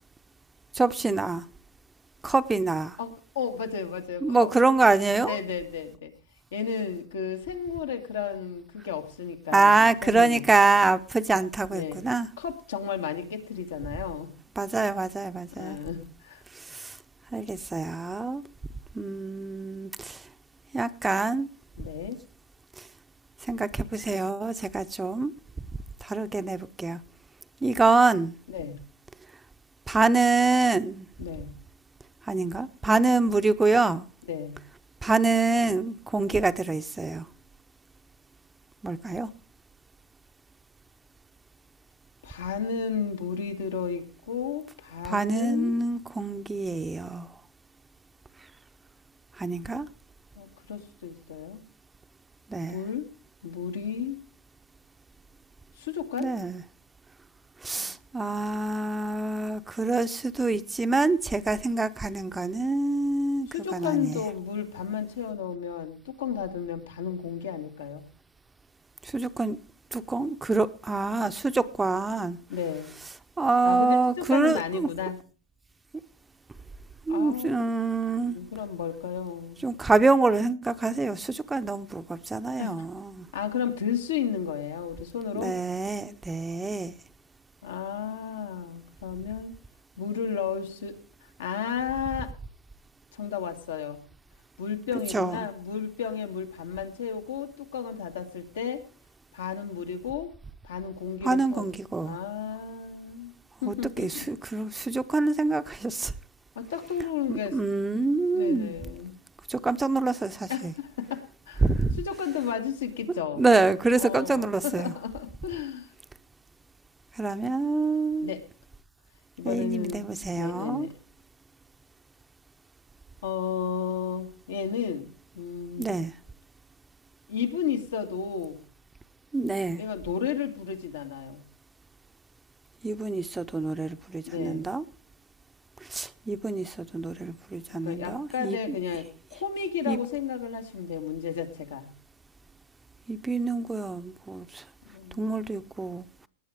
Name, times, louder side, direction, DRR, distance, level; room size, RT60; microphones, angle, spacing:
voice 1, 0.7-1.5 2.2-3.0 4.2-5.4 9.5-12.3 14.6-15.8 16.5-17.0 17.3-18.4 18.9-20.3 20.7-21.5 22.8-22.9 23.4-25.3 26.0-27.0 27.6-28.3 29.9-31.1 32.2-34.1 35.0-37.3 38.8-39.3 45.0-47.3 49.4-49.9 52.5-52.8 56.2-56.6 57.6-64.2 69.0-69.6 69.9-72.4 73.4-74.9 77.1-78.4 79.6-83.3 85.3-86.9 95.1-95.5 101.2-102.2 103.6-106.1 107.3-108.7 109.5-110.7 111.6-112.0 113.4-114.9 117.1-118.3 119.4-120.9 125.8-126.1 129.3-129.8 132.8-134.8 135.8-138.8 139.9-140.0 143.1-144.6 145.2-146.0, right 3 dB, 10° right, 11 dB, 0.6 m, -26 dB
voice 2, 3.0-4.5 5.3-6.1 6.5-10.6 11.7-12.0 12.4-14.3 15.5-16.4 21.8-22.2 28.5-28.8 31.2-31.5 34.3-34.6 42.2-45.8 50.4-51.6 52.6-53.1 53.4-54.2 55.8-56.3 57.8-57.9 63.5-68.0 72.5-73.0 73.6-75.2 77.1-77.5 78.2-79.6 82.6-82.8 83.3-85.6 87.6-89.6 90.0-92.3 93.1-94.0 94.6-98.8 99.3-100.3 100.6-101.7 102.0-103.3 103.6-104.3 106.6-107.6 108.3-109.1 110.5-111.6 112.0-113.4 113.9-115.9 118.2-118.4 119.4-120.1 120.4-120.9 123.2-125.9 127.3-128.6 129.8-131.4 134.3-134.7 137.7-141.9 144.9-145.2, left 7 dB, 80° left, 5 dB, 2.1 m, -33 dB
18.5 x 9.1 x 4.9 m, 0.37 s
hypercardioid pair, 125°, 0 cm